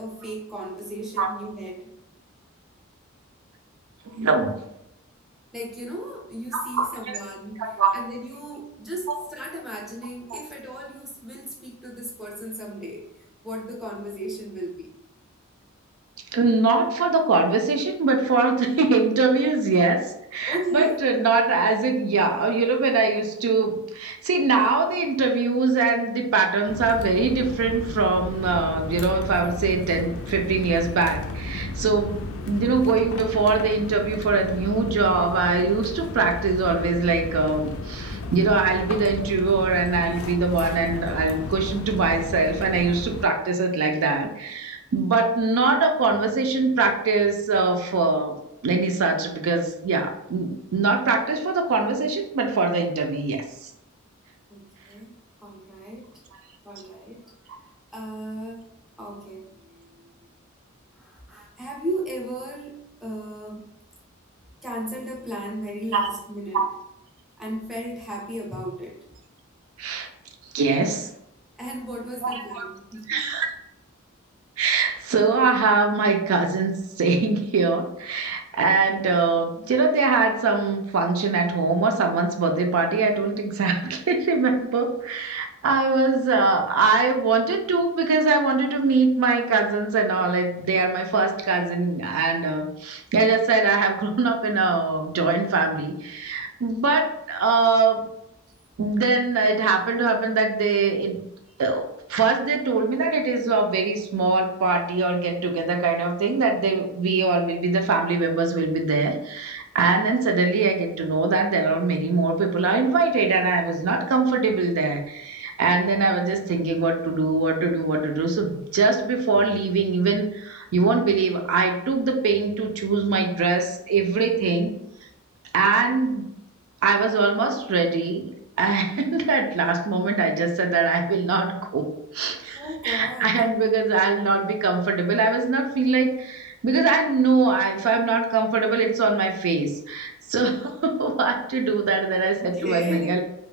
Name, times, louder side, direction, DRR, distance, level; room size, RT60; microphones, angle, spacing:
voice 1, 0.0-1.9 5.5-13.1 13.4-14.9 20.5-21.0 54.5-56.1 56.6-57.3 57.9-58.7 59.0-60.3 60.9-63.7 64.6-66.7 67.4-69.0 71.6-73.2 132.5-133.5 142.4-143.1, equal, ahead, -3 dB, 0.5 m, -35 dB
voice 2, 4.1-4.5 6.5-7.2 7.6-7.9 16.3-20.1 20.3-32.2 32.5-48.4 48.6-53.7 65.9-66.1 66.5-66.7 69.8-70.1 70.5-71.1 72.2-72.6 73.1-73.5 74.6-98.0 98.8-101.2 101.6-124.7 125.5-126.3 126.8-131.9 132.1-143.2, right 4 dB, 85° right, 4 dB, 0.4 m, -22 dB
sound 1, 26.7-43.3, left 2 dB, 80° left, 0.4 m, -34 dB
2.3 x 2.1 x 3.1 m, 0.80 s
head